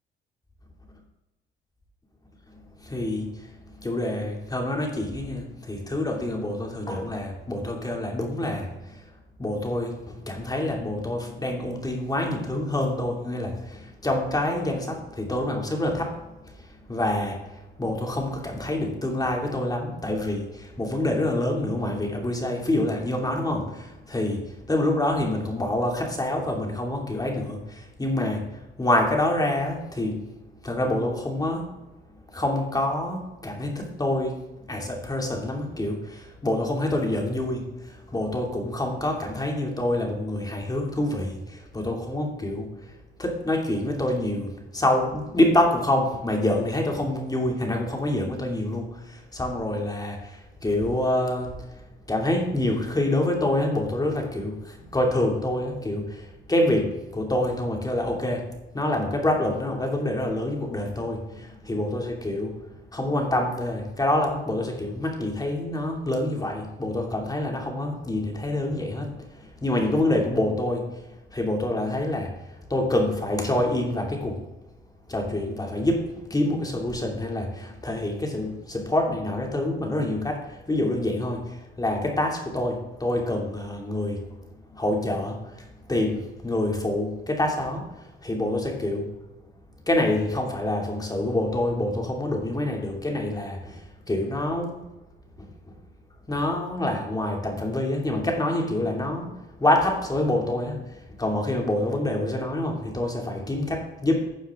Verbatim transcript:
Thì chủ đề hôm đó nói chuyện với nha, thì thứ đầu tiên là bồ tôi thừa nhận là bồ tôi kêu là đúng là bồ tôi cảm thấy là bồ tôi đang ưu tiên quá nhiều thứ hơn tôi, nghĩa là trong cái danh sách thì tôi là một số rất là thấp, và bồ tôi không có cảm thấy được tương lai với tôi lắm. Tại vì một vấn đề rất là lớn nữa ngoài việc appreciate, ví dụ là như ông nói đúng không, thì tới một lúc đó thì mình cũng bỏ qua khách sáo và mình không có kiểu ấy nữa. Nhưng mà ngoài cái đó ra thì thật ra bồ tôi không có không có cảm thấy thích tôi as a person lắm, kiểu bồ tôi không thấy tôi giận vui, bồ tôi cũng không có cảm thấy như tôi là một người hài hước thú vị, bồ tôi không có kiểu thích nói chuyện với tôi nhiều, sau deep talk cũng không, mà giận thì thấy tôi không vui, thành ra cũng không có giận với tôi nhiều luôn. Xong rồi là kiểu uh, cảm thấy nhiều khi đối với tôi á, bồ tôi rất là kiểu coi thường tôi á, kiểu cái việc của tôi thôi mà kêu là ok, nó là một cái problem, nó là một cái vấn đề rất là lớn với cuộc đời tôi, thì bồ tôi sẽ kiểu không có quan tâm về cái đó lắm. Bồ tôi sẽ kiểu mắc gì thấy nó lớn như vậy, bồ tôi cảm thấy là nó không có gì để thấy lớn vậy hết. Nhưng mà những cái vấn đề của bồ tôi thì bồ tôi lại thấy là tôi cần phải join in vào cái cuộc trò chuyện và phải giúp kiếm một cái solution, hay là thể hiện cái sự support này nọ cái thứ bằng rất là nhiều cách. Ví dụ đơn giản thôi là cái task của tôi, tôi cần người hỗ trợ tìm người phụ cái task đó, thì bồ tôi sẽ kiểu cái này không phải là phận sự của bồ tôi, bồ tôi không có đụng với cái này được, cái này là kiểu nó nó là ngoài tầm phạm vi á, nhưng mà cách nói như kiểu là nó quá thấp so với bồ tôi á. Còn mỗi khi mà bồ có vấn đề bồ sẽ nói đúng không, thì tôi sẽ phải kiếm cách giúp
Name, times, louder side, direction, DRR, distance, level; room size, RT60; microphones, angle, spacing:
voice 1, 2.8-3.5 3.8-9.0 9.4-16.1 16.6-17.5 17.8-30.2 30.6-31.7 32.3-34.4 34.7-42.9 43.2-51.5 52.1-58.4 58.7-69.1 69.4-70.9 71.3-72.3 72.7-74.4 75.1-84.2 84.7-89.1 89.9-94.7 95.4-95.5 96.3-99.3 99.6-104.3, left 1 dB, 20° left, 1 dB, 2.7 m, -26 dB
12.5 x 7.2 x 3.7 m, 1.0 s
cardioid pair, 90°, 20 cm